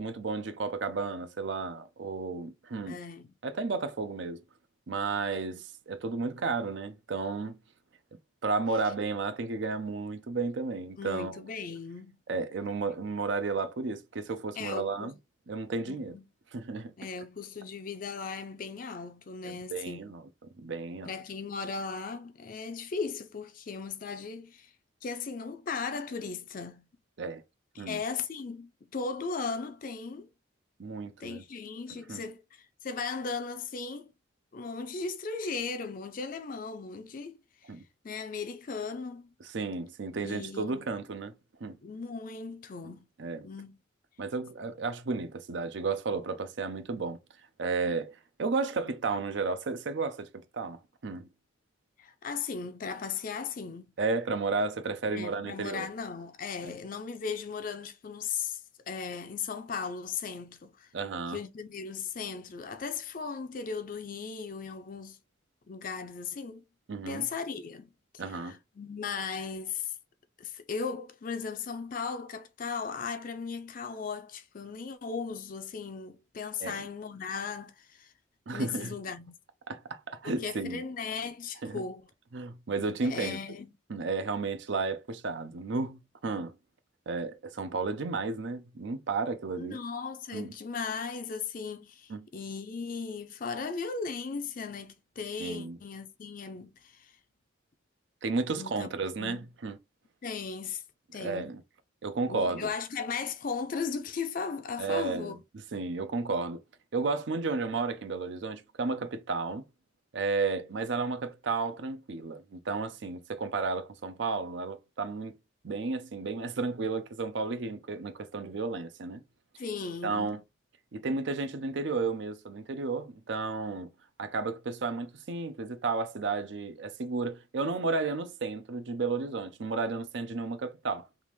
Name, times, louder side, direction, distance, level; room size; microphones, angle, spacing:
voice 1, 0.0-3.0 3.4-4.4 4.9-7.6 8.4-11.4 12.3-15.1 15.5-16.1 16.5-16.9 19.4-20.3 20.6-21.1 27.2-27.4 27.8-28.0 30.8-31.4 31.9-32.2 37.7-37.8 39.5-41.3 41.6-41.8 42.8-42.9 43.2-43.5 44.2-47.2 47.6-50.3 50.5-51.3 54.0-55.9 56.6-56.7 60.9-61.4 66.9-67.3 68.2-68.6 76.6-76.9 78.5-79.0 79.7-80.8 81.6-81.8 82.3-83.4 83.9-86.5 87.1-89.8 90.3-90.5 92.1-92.3 95.4-95.8 98.2-99.8 101.2-101.6 102.0-102.7 104.8-105.3 105.7-106.6 106.9-109.6 110.1-115.3 115.6-119.2 120.0-120.4 120.9-123.9 124.2-131.1, right 4 dB, 65° right, 0.5 m, -33 dB
voice 2, 2.9-3.3 11.0-12.2 14.6-15.1 15.9-16.2 17.0-20.1 21.0-24.7 25.0-26.9 27.8-30.3 31.2-34.1 34.5-37.4 38.0-39.3 40.2-40.9 41.8-43.1 43.4-43.8 52.0-53.9 55.1-58.6 58.9-60.9 61.3-65.2 65.7-66.6 67.1-69.9 70.4-78.1 78.5-79.4 80.2-82.1 83.0-83.7 89.6-97.1 98.5-98.9 99.2-99.4 100.2-100.8 101.1-101.5 102.3-105.4 119.6-120.3, left 5 dB, 45° left, 0.4 m, -37 dB
3.5 x 2.5 x 3.1 m
head